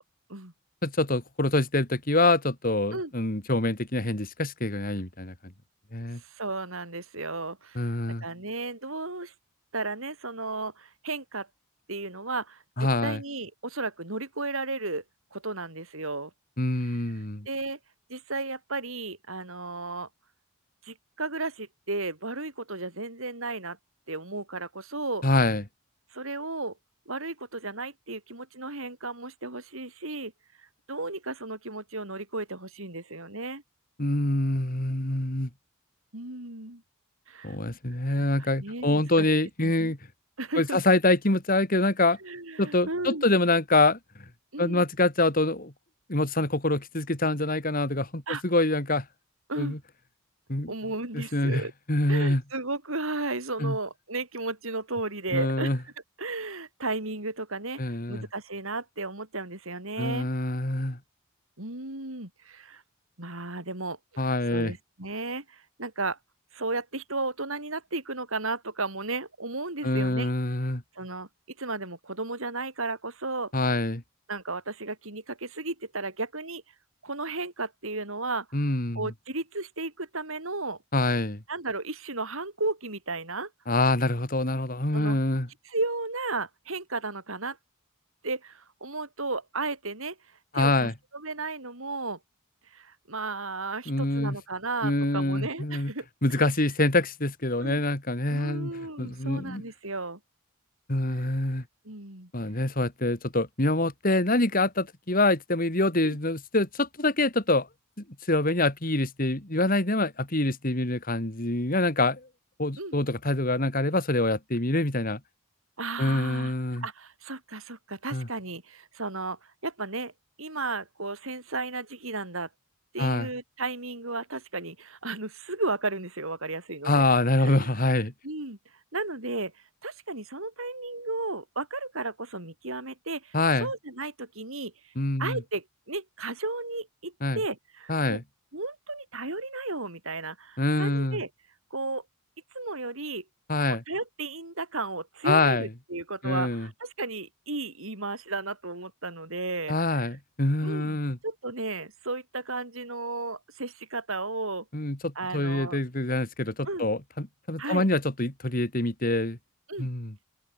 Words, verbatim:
ちょちょっと心閉じてる時は、ちょっと、うん。うん、表面的な返事しかしてくれないみたいな感じね。そうなんですよ。だうん。からね、どうしたらね、その変化っていうのは、絶対はい。におそらく乗り越えられることなんですよ。うーん。で、実際やっぱり、あの、実家暮らしって悪いことじゃ全然ないなって思うからこそ、はい。それを悪いことじゃないっていう気持ちの変換もしてほしいし、どうにかその気持ちを乗り越えてほしいんですよね。うーん。うーん。そうですね。なんかね、難しいほんとに、ですね。うん、これ支えたい気持ちはあるけど、なんか、ちょっとちょっうん、とでもなんか、ま間うん、違っちゃうと、妹さんの心を傷つけちゃうんじゃないかなとか、ほんとすごいなんか、うん、うん、うん、思うんですよね。です。うんうん。すごく、はい、そうん、のね、気持ちの通りうで、ーん。タイミングとかね、うんうん。難しいなって思っちゃうんですようーね。ん。うーん。まあ、でも、はい。そうですね。なんか、そうやって人は大人になっていくのかなとかもね、思うんでうーすよね。ん。その、いつまでも子供じゃないからこそ、はい。なんか私が気にかけすぎてたら逆に、この変化っていうのは、うこうん。自立していくための、はい。なんだろう、一種の反抗期みたいな、ああ、なるほどなるほど。うんうその、んうん。必要な変化なのかなって思うと、あえてね、手を差しはい。伸べないのも、まあ、う一つーん、なのかうなとかもーん、ね。うん、難しい選択肢ですけどうん。ね、なんかね。ううーん、そうなんん、ですよ。うーん。うん。まあね、そうやってちょっと見守って、何かあった時はいつでもいるよというのして、ちょっとだけちょっと、つ強めにアピールして、言わないでもアピールしてみる感じがなんか、こううん。どうとか態度がなんかあれば、それをやってみるみたいな。うーああ、ん。あ、そっかそっか、うん、確かに、その、やっぱね、今こう繊細な時期なんだってはい。いうタイミングは確かに、あの、すぐ分かるんですよ、分かりやすいので。ああ、なるほど、はい。うん。なので、確かにそのタイミングを分かるからこそ見極めて、そはい。うじゃない時に、うん。あえてね、過剰に言っはい。て、もうはい。ほんとに頼りなよみたいなうーん。感じで、こう、いつもより、もはい。う頼っていいんだ感を強めはい。るっていうことは、うん。確かにいい言い回しだなと思ったので、はい。うーうん、ん。ちょっとね、そういった感じの接し方を、うん、ちょっと取り入れてあのるじゃないですけど、ちょっうん、と、たたたはい。まにはちょっとい取り入れてみて、うん。うん。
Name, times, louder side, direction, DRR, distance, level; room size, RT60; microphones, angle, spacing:
voice 1, 0.8-5.3 5.9-6.2 7.7-8.2 12.8-13.2 16.6-17.5 25.2-25.6 34.0-35.5 37.4-40.0 40.6-42.2 42.6-44.0 44.6-45.7 46.1-49.1 49.6-49.8 50.5-50.7 51.1-51.6 51.9-52.4 53.6-53.8 55.3-55.8 57.8-58.2 60.0-61.0 64.2-64.7 69.8-70.8 73.5-74.0 78.5-79.1 80.9-81.4 83.7-85.5 90.5-90.9 93.9-94.4 94.8-95.9 96.2-99.6 100.9-101.6 102.3-107.7 108.0-112.3 112.6-115.2 116.0-116.8 118.1-118.3 123.0-123.3 126.8-128.1 133.3-133.7 135.0-135.4 137.2-137.4 137.9-138.2 140.6-141.2 143.5-143.8 145.2-145.7 146.2-146.7 149.7-151.2 154.7-159.4 159.8-160.1, left 2 dB, 40° left, 2.9 m, -25 dB
voice 2, 6.2-7.9 8.2-9.3 9.7-11.5 11.9-12.6 13.0-15.0 15.3-16.3 16.9-17.0 17.5-17.8 18.1-20.1 20.8-23.8 24.1-25.3 26.1-26.7 27.1-30.3 30.9-33.6 36.1-36.8 37.3-37.6 38.1-39.3 39.6-39.9 40.4-40.8 42.2-43.3 44.5-44.9 48.3-48.4 49.5-49.8 50.7-51.7 52.1-55.8 56.2-60.3 61.6-62.8 63.2-66.2 66.5-70.3 71.0-71.3 71.6-73.5 74.3-76.6 77.0-78.5 79.0-80.8 81.5-83.5 84.9-85.2 85.7-87.6 88.2-90.2 90.5-92.2 92.7-96.4 97.6-97.8 98.3-100.2 101.1-101.4 101.8-102.3 106.0-106.2 112.8-113.0 115.8-116.5 116.8-120.1 120.4-122.5 122.9-127.1 127.4-127.7 128.2-128.6 128.9-129.5 129.8-134.9 135.2-138.2 138.5-141.3 141.7-142.0 142.5-143.2 143.6-150.1 150.6-151.0 151.2-154.7 155.2-155.8 156.7-156.9 157.6-157.9 159.7-159.9, right 3 dB, 70° right, 5.5 m, -34 dB
open air
head